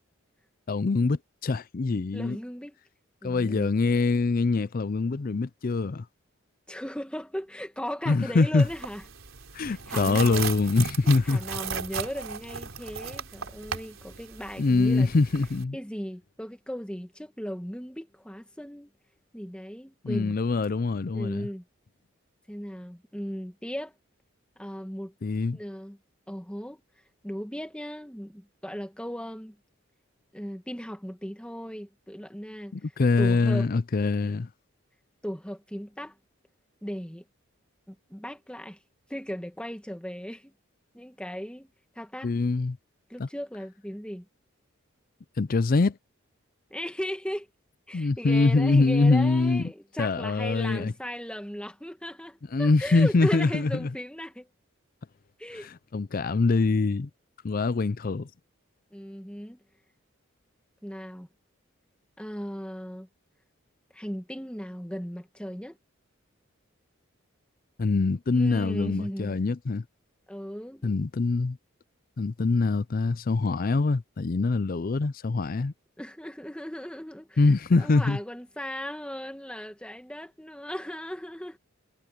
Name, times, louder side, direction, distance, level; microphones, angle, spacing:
voice 1, 0.7-2.4 3.2-6.0 8.1-8.7 9.5-11.4 14.6-15.8 20.0-21.5 25.2-25.6 32.7-34.5 42.2-42.8 43.2-43.3 45.4-46.0 47.9-49.7 50.0-50.9 52.5-53.9 55.9-57.1 57.4-58.3 67.8-69.8 70.8-71.6 72.2-75.7 77.4-78.2, left 3 dB, 45° left, 0.5 m, -24 dB
voice 2, 2.1-2.8 3.2-3.7 6.7-9.0 9.6-10.5 10.8-15.1 15.7-18.9 19.3-20.4 21.1-21.6 22.5-23.9 24.6-25.1 25.5-26.0 26.3-26.8 27.2-29.6 30.3-32.9 33.2-33.7 34.2-34.3 35.2-36.2 36.8-37.2 37.9-38.8 39.1-40.5 40.9-42.3 43.1-44.3 46.7-47.5 47.9-54.5 55.4-55.7 58.9-59.6 60.8-61.3 62.2-63.1 63.9-65.8 68.3-69.4 70.3-70.9 76.0-77.4 77.8-81.6, equal, 5° left, 1.9 m, -37 dB
sound 1, 8.6-15.6, right 6 dB, 70° right, 4.2 m, -37 dB
head